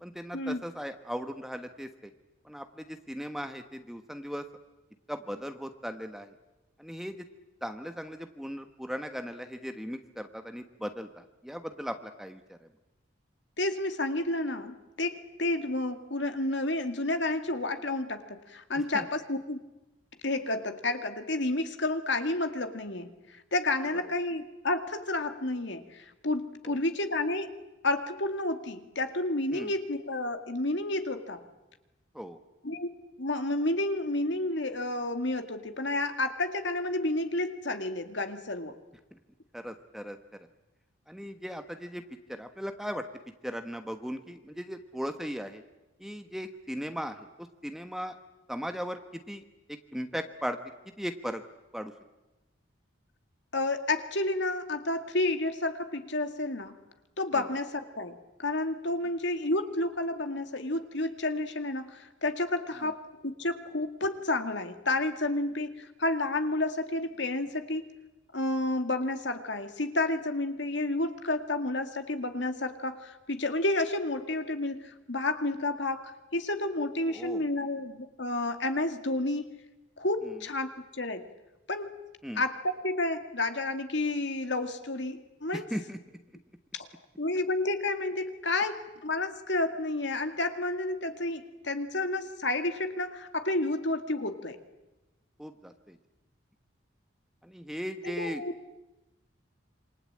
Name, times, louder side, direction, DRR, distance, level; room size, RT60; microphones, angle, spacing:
voice 1, 0.0-2.1 2.4-4.4 5.1-6.3 6.8-7.2 7.6-12.6 18.9-19.0 26.7-26.8 29.5-29.7 32.1-32.4 39.5-40.2 41.1-42.0 42.3-43.0 43.4-45.6 46.0-48.1 48.5-49.0 49.3-49.4 49.9-50.6 51.0-51.4 51.7-51.9 57.3-57.4 77.1-77.4 82.2-82.4 85.7-86.0 95.4-96.0 97.4-98.4, equal, ahead, 7 dB, 1.3 m, -37 dB
voice 2, 13.6-19.6 20.2-31.4 32.6-32.9 33.2-38.8 53.5-56.8 57.2-67.8 68.3-79.6 80.0-81.3 81.7-82.0 82.3-85.7 86.7-86.9 87.2-94.6 98.0-98.5, left 2 dB, 65° left, 8 dB, 2.1 m, -31 dB
27.0 x 25.0 x 8.8 m, 1.0 s
head